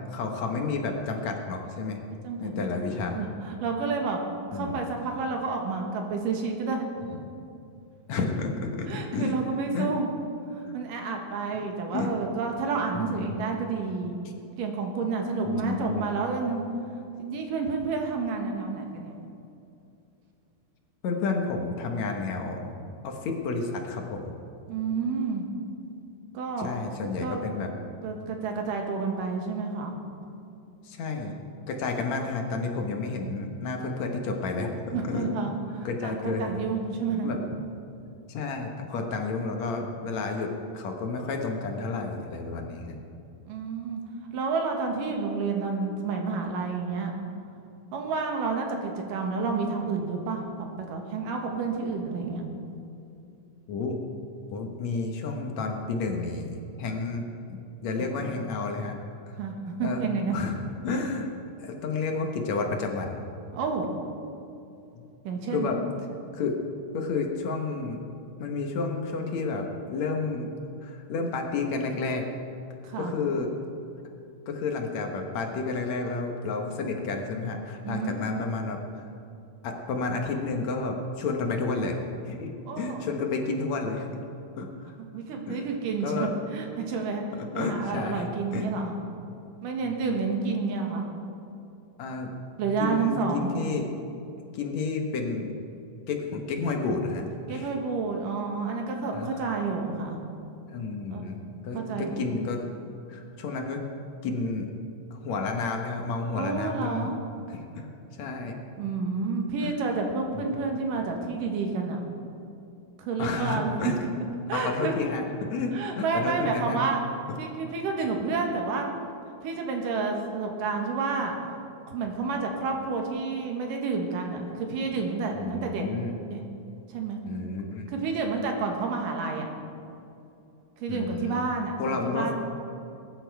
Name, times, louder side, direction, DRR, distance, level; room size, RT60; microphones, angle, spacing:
voice 1, 0.1-2.0 2.4-3.2 4.5-4.8 8.1-9.4 9.7-9.9 10.6-10.8 11.9-12.1 12.9-13.4 15.5-16.0 21.0-22.7 23.0-24.4 26.6-27.7 30.8-31.4 31.7-35.3 35.8-36.6 37.2-37.4 38.3-40.5 40.7-43.0 53.7-54.0 54.5-57.6 57.8-59.0 59.8-60.0 60.3-60.6 60.8-61.3 61.6-63.2 64.9-65.0 65.5-65.8 66.3-66.6 66.9-68.0 68.4-70.5 70.8-72.3 73.0-73.5 74.5-79.1 79.6-82.0 82.2-84.2 84.6-84.9 85.5-85.6 86.0-86.3 87.4-88.7 89.8-89.9 92.0-92.3 92.8-93.9 94.5-95.5 96.1-97.7 99.0-99.4 100.7-102.6 103.1-103.8 104.2-104.7 105.1-107.1 107.5-108.6 109.6-109.7 110.3-110.5 113.2-114.0 114.5-116.8 125.3-126.2 127.3-127.9 130.9-131.4 131.8-132.3, left 4 dB, 65° left, 3 dB, 2.2 m, -31 dB
voice 2, 2.2-2.7 3.1-4.2 4.5-6.9 8.9-10.1 10.7-14.1 14.6-16.6 17.2-19.1 24.7-25.4 26.3-26.7 27.2-27.4 28.0-30.0 34.9-37.3 43.5-44.0 44.3-47.2 47.9-50.4 50.9-52.4 59.4-60.3 63.5-64.0 65.2-65.7 72.8-73.1 77.8-78.2 82.7-83.1 85.1-88.9 89.6-91.1 92.6-93.5 97.5-100.2 101.1-101.2 101.5-102.3 106.3-107.2 108.8-112.0 113.0-113.9 114.5-114.9 115.7-117.0 117.4-118.9 119.4-121.4 121.9-125.9 126.3-126.4 126.9-127.2 127.9-129.5 130.8-132.3, right 4 dB, 90° right, 2 dB, 3.1 m, -30 dB
20.5 x 10.0 x 4.6 m, 2.6 s
omnidirectional pair, 3.7 m